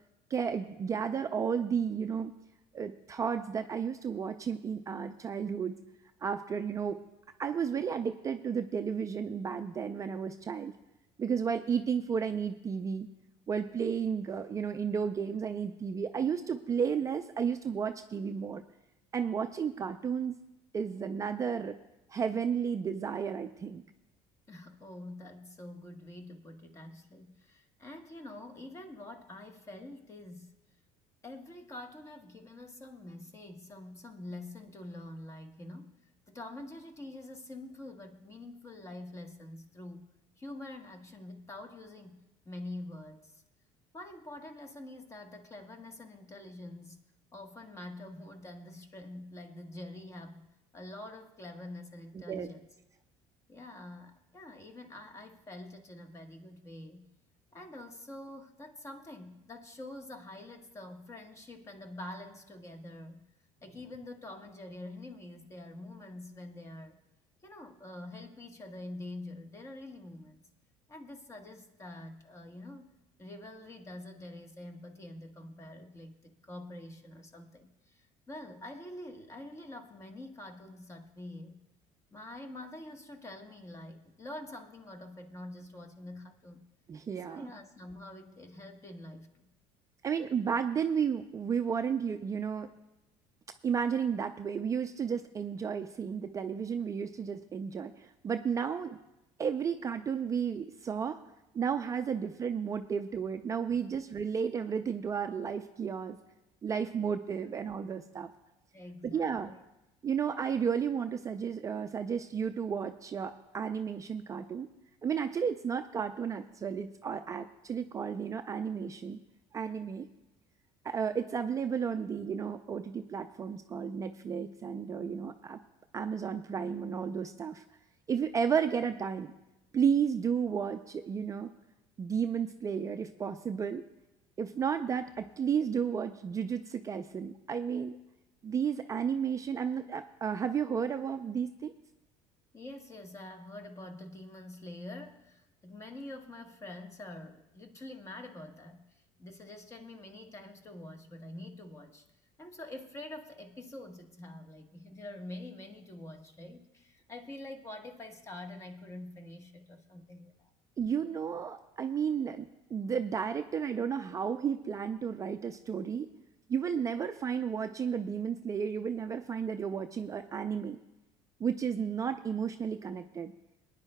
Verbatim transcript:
ca- gather all the you know uh, thoughts that I used to watch him in our childhoods. After you know, I was very addicted to the television back then when I was child, because while eating food I need T V. While playing uh, you know indoor games I need T V. I used to play less. I used to watch T V more, and watching cartoons is another heavenly desire, I think. Oh, that's so good way to put it, actually. And you know, even what I felt is every cartoon have given us some message, some some lesson to learn. Like you know, the Tom and Jerry teaches us simple but meaningful life lessons through humor and action without using many words. One important lesson is that the cleverness and intelligence often matter more than the strength. Like the Jerry have a lot of cleverness and intelligence. Yes. Yeah, yeah, even I, I felt it in a very good way. And also, that's something that shows the highlights the friendship and the balance together. Like, even though Tom and Jerry are enemies, there are moments when they are, you know, uh, help each other in danger. There are really moments. And this suggests that, uh, you know, rivalry doesn't erase the empathy and the compare, like the cooperation or something. Well, I really, I really love many cartoons that way. My mother used to tell me like learn something out of it, not just watching the cartoon. So Yeah. yeah, somehow it, it helped in life too. I mean, back then we we weren't you, you know imagining that way. We used to just enjoy seeing the television. We used to just enjoy. But now every cartoon we saw now has a different motive to it. Now we just relate everything to our life chaos, life motive, and all those stuff. But yeah, Exactly. you know, I really want to suggest uh, suggest you to watch uh, animation cartoon. I mean, actually, it's not cartoon. Actually, it's uh, actually called you know animation anime. Uh, it's available on the you know O T T platforms called Netflix and uh, you know App- Amazon Prime and all those stuff. If you ever get a time, please do watch you know Demon Slayer if possible. If not that, at least do watch Jujutsu Kaisen. I mean, these animation. I'm not, uh, uh, have you heard about these things? Yes, yes, I have heard about the Demon Slayer. Like many of my friends are literally mad about that. They suggested me many times to watch, but I need to watch. I'm so afraid of the episodes it's have. Like there are many, many to watch, right? I feel like what if I start and I couldn't finish it or something like that. You know, I mean, the director, I don't know how he planned to write a story. You will never find watching a Demon Slayer, you will never find that you're watching an anime, which is not emotionally connected.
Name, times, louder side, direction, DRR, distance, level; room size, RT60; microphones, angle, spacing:
voice 1, 0.3-2.3 2.7-5.8 6.2-7.0 7.4-10.7 11.2-13.1 13.5-18.6 19.1-20.4 20.7-21.8 22.1-23.8 52.1-52.5 86.9-87.5 90.0-92.7 93.6-99.0 99.4-101.2 101.5-106.2 106.6-108.3 109.0-109.5 110.0-114.7 115.0-119.2 119.5-120.1 120.8-125.6 125.9-127.6 128.1-129.3 129.7-131.5 132.0-133.8 134.4-138.0 138.4-141.7 160.8-166.1 166.5-170.8 171.4-173.3, right 7 dB, 25° right, 8 dB, 0.4 m, -33 dB
voice 2, 24.5-30.5 31.2-36.0 36.3-40.1 40.4-43.4 43.9-47.0 47.3-50.5 50.7-52.7 53.5-57.0 57.5-63.3 63.6-67.0 67.4-70.4 70.9-81.6 82.1-86.6 87.3-89.5 103.7-103.8 108.7-109.6 142.5-152.0 152.4-160.5, left 1 dB, 25° left, 4 dB, 1.3 m, -46 dB
24.5 x 9.8 x 2.2 m, 0.93 s
cardioid pair, 115°, 12 cm